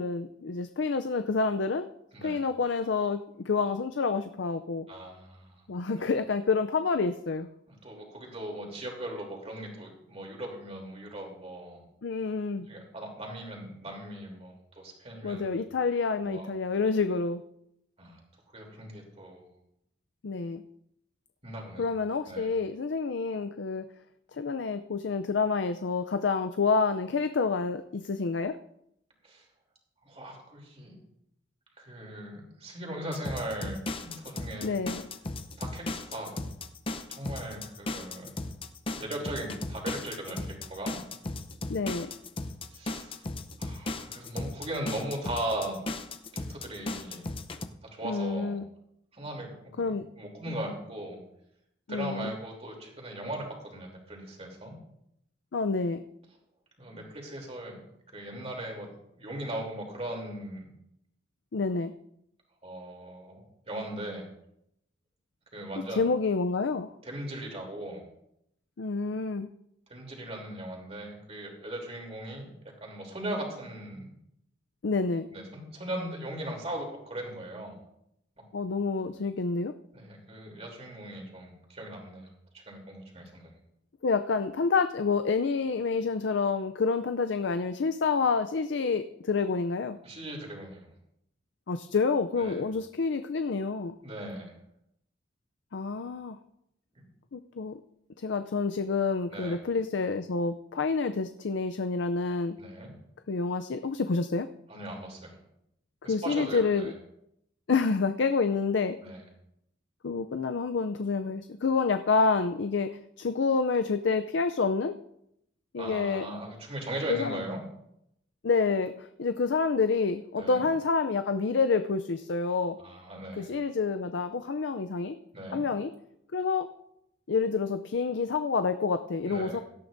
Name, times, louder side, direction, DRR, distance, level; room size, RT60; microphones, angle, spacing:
voice 1, 0.0-1.9 2.2-3.2 3.5-4.9 5.7-7.5 12.0-12.6 15.2-17.4 20.2-20.6 21.8-23.8 24.3-28.6 34.6-35.0 41.7-42.1 48.0-48.7 49.8-50.0 51.9-52.3 55.5-56.0 61.5-61.9 65.9-66.9 68.8-69.5 74.8-75.3 78.5-79.7 84.0-90.0 91.7-94.0 95.7-96.4 97.3-97.8 98.2-102.5 103.3-104.5 106.1-106.9 107.7-109.0 110.0-112.9 113.2-114.9 115.7-116.3 117.1-117.4 118.4-122.8 123.3-125.2 125.5-125.9 126.3-126.7 127.3-129.6, left 4 dB, 75° left, 9 dB, 0.5 m, -28 dB
voice 2, 2.1-2.4 4.9-5.7 6.0-6.1 7.7-11.8 12.7-15.6 16.2-16.6 18.0-18.2 18.5-19.5 21.4-21.9 22.2-22.5 29.2-29.5 30.0-31.0 31.8-34.7 35.6-36.3 37.1-38.3 39.0-41.0 42.7-43.2 43.6-45.8 46.3-47.2 47.8-48.6 49.1-51.2 51.9-54.7 56.8-57.8 58.1-58.9 59.2-60.6 62.6-64.3 65.5-66.0 67.0-68.0 69.9-72.5 72.8-74.0 75.3-77.8 79.9-83.5 90.0-90.9 92.4-92.6 94.0-94.5 96.9-97.0 99.3-99.6 102.6-102.9 104.7-105.4 106.0-106.9 109.0-109.2 115.8-117.6 120.4-120.7 122.8-123.5 125.3-125.6 129.3-129.6, right 1 dB, 35° right, 0 dB, 3.2 m, -38 dB
sound 1, 33.1-47.7, left 2 dB, 30° left, 0.7 m, -36 dB
17.5 x 13.0 x 2.6 m, 0.77 s
head